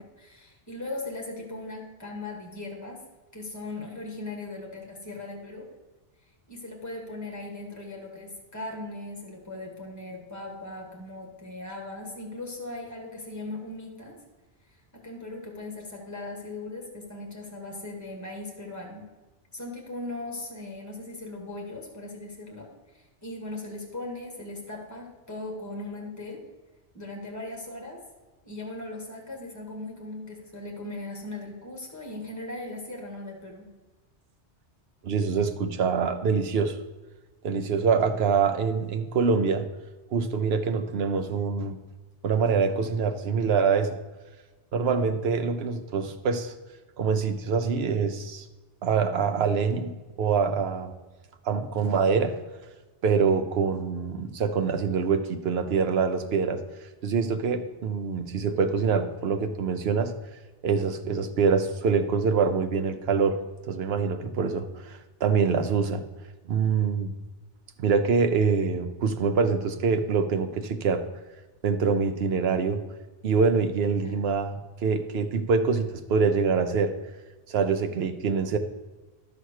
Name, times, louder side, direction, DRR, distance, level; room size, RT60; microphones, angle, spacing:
voice 1, 0.0-3.0 3.3-5.7 6.5-14.2 14.7-19.0 19.5-26.4 26.9-28.0 28.4-33.7 73.8-74.2, left 2 dB, 15° left, 0 dB, 1.8 m, -38 dB
voice 2, 35.0-36.8 37.4-39.7 40.1-41.8 42.2-44.0 44.7-46.5 47.0-48.4 48.8-50.9 51.4-52.4 53.0-56.6 57.0-60.1 60.6-63.4 63.7-66.0 66.5-67.2 67.8-71.0 71.6-72.8 73.2-76.9 77.5-78.6, right 5 dB, 65° right, 8 dB, 1.0 m, -25 dB
11.5 x 4.4 x 6.5 m, 1.2 s
omnidirectional pair, 1.2 m